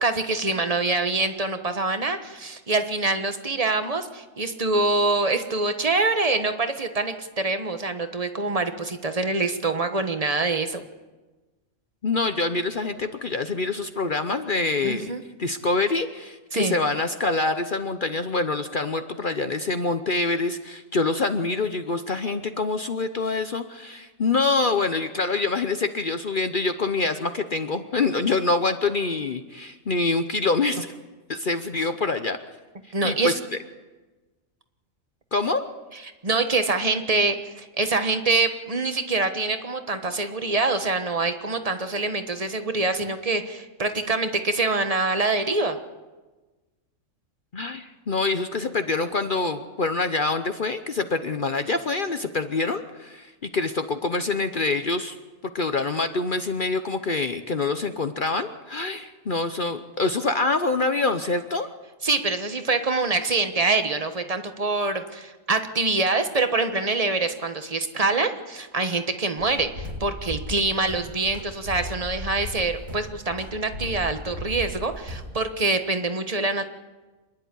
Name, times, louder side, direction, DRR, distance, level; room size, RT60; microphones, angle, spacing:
voice 1, 0.0-10.8 14.8-15.2 16.5-16.8 32.9-33.3 36.0-45.8 62.0-76.7, right 3 dB, 30° right, 8 dB, 1.3 m, -25 dB
voice 2, 12.0-15.1 15.4-30.9 31.3-32.4 33.0-33.4 35.3-35.6 47.5-55.2 55.5-61.7, left 3 dB, 45° left, 8 dB, 0.9 m, -25 dB
sound 1, 69.4-75.3, left 1 dB, 85° right, 8.5 m, -36 dB
26.0 x 11.0 x 9.9 m, 1.2 s
omnidirectional pair, 1.4 m